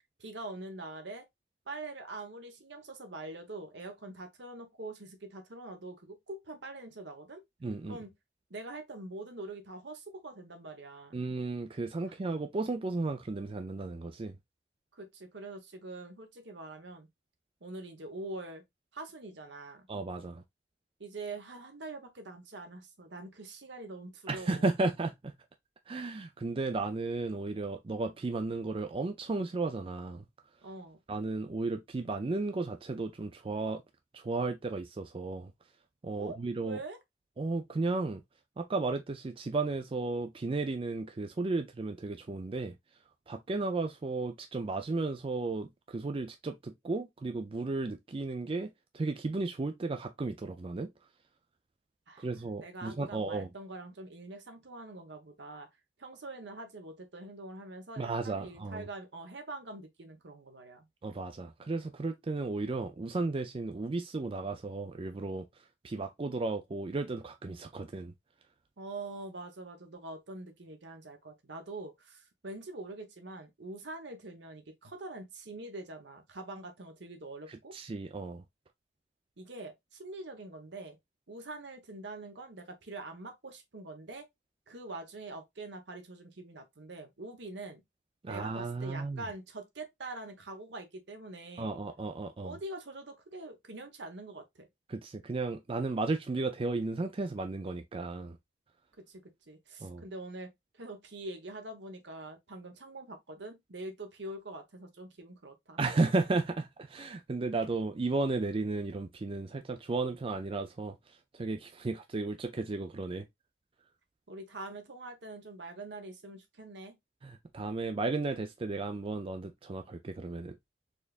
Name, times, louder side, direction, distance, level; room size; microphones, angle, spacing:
voice 1, 0.2-1.3 1.7-7.4 7.9-8.1 8.5-11.2 14.9-17.1 17.6-18.6 18.9-19.9 21.0-24.6 30.6-31.0 36.2-37.0 52.1-52.3 52.6-55.7 56.0-60.9 68.8-77.7 79.4-81.0 81.3-84.2 84.7-87.8 88.3-91.8 92.4-94.7 99.0-100.5 100.8-105.8 114.3-117.0, right 2 dB, 70° right, 1.1 m, -44 dB
voice 2, 7.6-8.0 11.1-14.4 19.9-20.4 24.3-25.3 25.9-30.2 31.1-33.8 34.1-35.5 36.0-36.8 37.4-38.2 38.6-42.7 43.3-50.9 52.2-53.5 58.0-58.9 61.0-65.5 65.8-68.1 77.5-78.4 88.2-89.2 91.6-92.6 94.9-98.4 99.8-100.0 105.8-113.3 117.2-120.5, right 3 dB, 30° right, 0.4 m, -34 dB
4.3 x 3.4 x 2.4 m
head